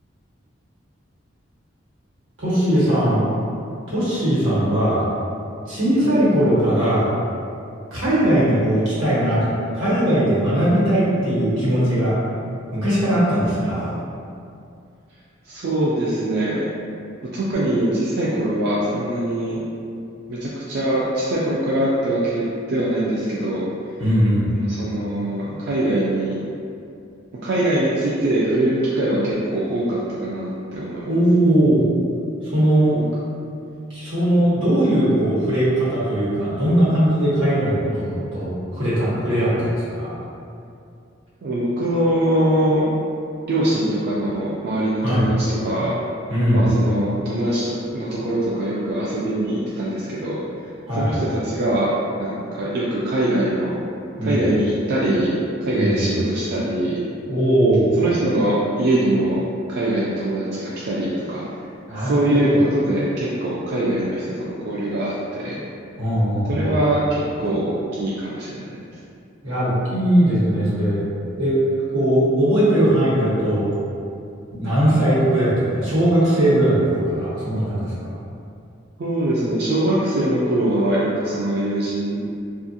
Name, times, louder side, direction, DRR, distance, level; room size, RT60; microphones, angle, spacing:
voice 1, 2.4-3.3 3.9-5.1 5.7-7.1 7.9-12.2 12.7-13.9 24.0-24.5 31.0-31.8 32.5-33.0 33.9-40.1 45.0-45.3 46.3-46.7 50.9-51.1 54.2-54.4 55.7-56.1 57.3-57.9 61.9-62.6 66.0-66.7 69.4-71.0 71.4-71.6 71.9-73.7 74.5-77.9, right 1 dB, 85° right, -10 dB, 1.2 m, -19 dB
voice 2, 15.4-16.7 17.3-19.6 20.3-23.6 24.5-26.4 27.4-31.1 32.9-33.0 41.4-42.9 43.5-45.9 46.5-50.4 50.9-51.9 52.2-53.8 54.2-57.0 58.0-59.4 59.7-61.4 62.0-65.6 66.5-68.8 79.0-82.2, right 1 dB, 55° right, -7 dB, 0.3 m, -22 dB
2.8 x 2.4 x 2.7 m, 2.5 s
head